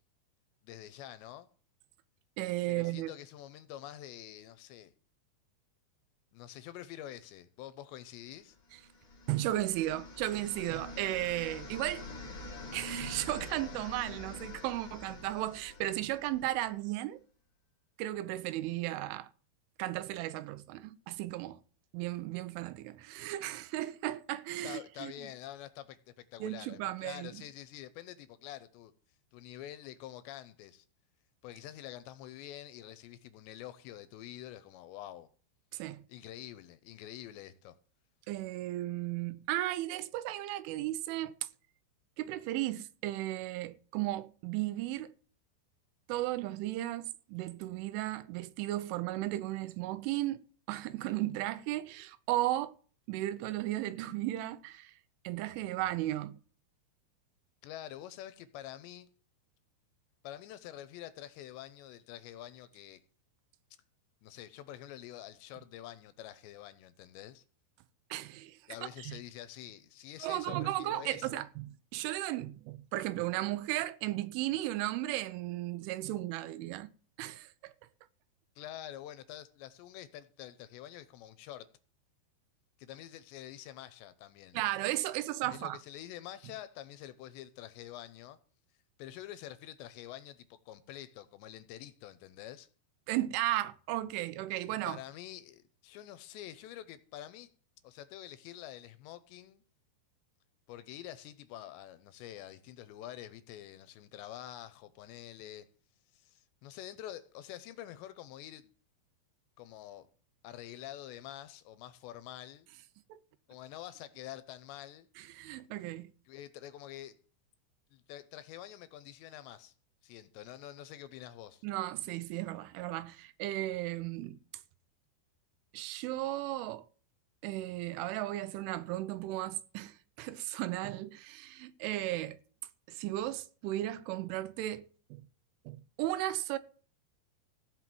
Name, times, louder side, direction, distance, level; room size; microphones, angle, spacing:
voice 1, 0.6-1.5 2.7-4.9 6.3-8.6 24.6-28.9 29.3-30.9 31.4-35.3 36.1-37.8 57.6-59.1 60.2-63.0 64.2-67.4 68.7-71.5 78.6-81.7 82.8-84.6 85.5-88.4 89.0-92.7 94.8-97.5 97.8-99.6 100.7-105.7 106.1-108.7 109.6-110.1 110.4-112.7 113.5-115.1 116.3-117.2 117.9-119.7 120.0-121.6, left 12 dB, 80° left, 2.8 m, -47 dB
voice 2, 2.4-3.1 9.3-12.0 12.7-17.2 18.0-19.3 19.8-21.6 21.9-25.1 26.4-27.3 35.7-36.0 38.3-41.5 42.2-45.1 46.1-52.7 53.1-54.9 55.2-56.4 68.1-69.2 70.2-76.9 77.2-77.7 84.5-85.8 93.1-95.0 113.1-113.2 115.2-116.1 121.6-124.4 125.7-126.9 127.4-132.4 132.9-135.2 135.7-136.6, right 15 dB, 90° right, 3.3 m, -35 dB
sound 1, 8.7-16.7, left 2 dB, 50° left, 1.5 m, -46 dB
15.5 x 5.8 x 7.6 m
omnidirectional pair, 5.5 m